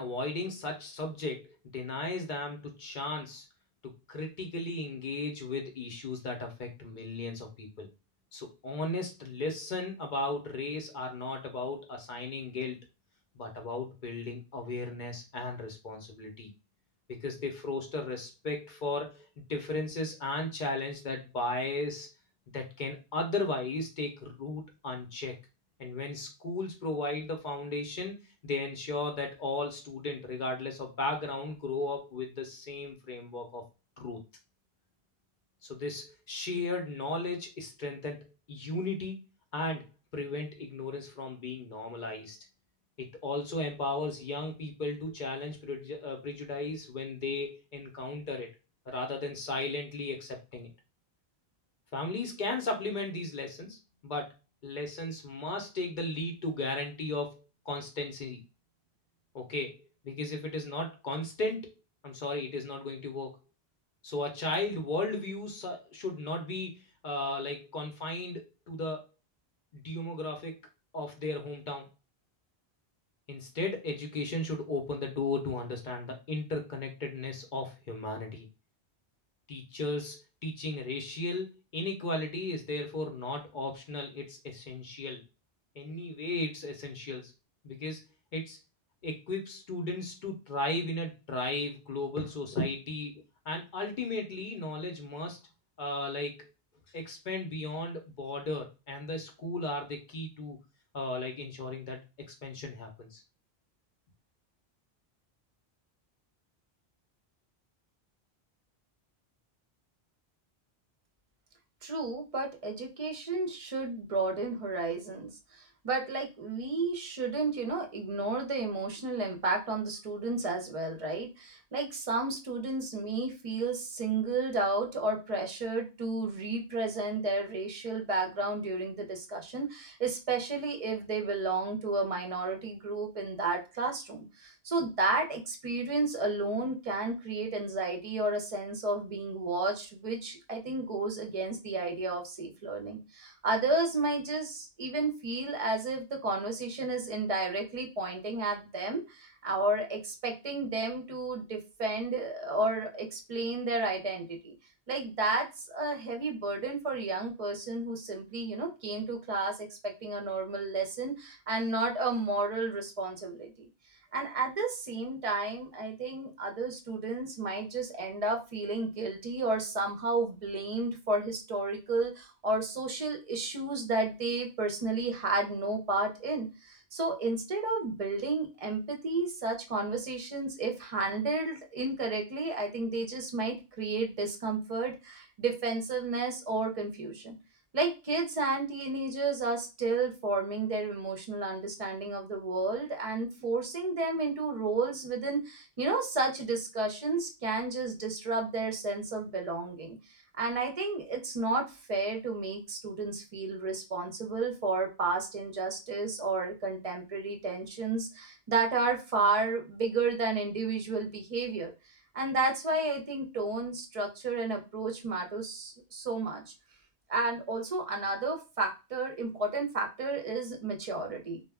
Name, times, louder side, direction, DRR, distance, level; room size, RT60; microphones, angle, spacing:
voice 1, 0.0-3.4 3.8-7.9 8.3-12.8 13.4-16.5 17.1-22.1 22.5-25.4 25.8-28.2 28.4-33.6 34.0-34.2 35.7-38.2 38.5-39.2 39.5-39.9 40.1-42.4 43.0-48.5 48.9-50.7 51.9-53.8 54.0-54.3 54.6-57.4 57.7-58.4 59.3-59.8 60.0-61.7 62.0-63.4 64.0-69.0 69.7-70.6 70.9-71.9 73.3-78.5 79.5-81.5 81.7-85.2 85.8-87.3 87.6-88.0 88.3-88.6 89.0-93.1 93.5-95.4 95.8-96.4 96.9-100.6 100.9-102.0 102.4-103.2, left 2 dB, 55° left, 4 dB, 0.7 m, -35 dB
voice 2, 111.8-154.5 154.9-159.7 160.0-163.7 164.1-187.4 187.7-200.0 200.4-211.7 212.1-216.4 217.1-221.4, right 3 dB, 45° right, 3 dB, 0.5 m, -32 dB
2.1 x 2.0 x 3.4 m, 0.28 s
omnidirectional pair, 1.1 m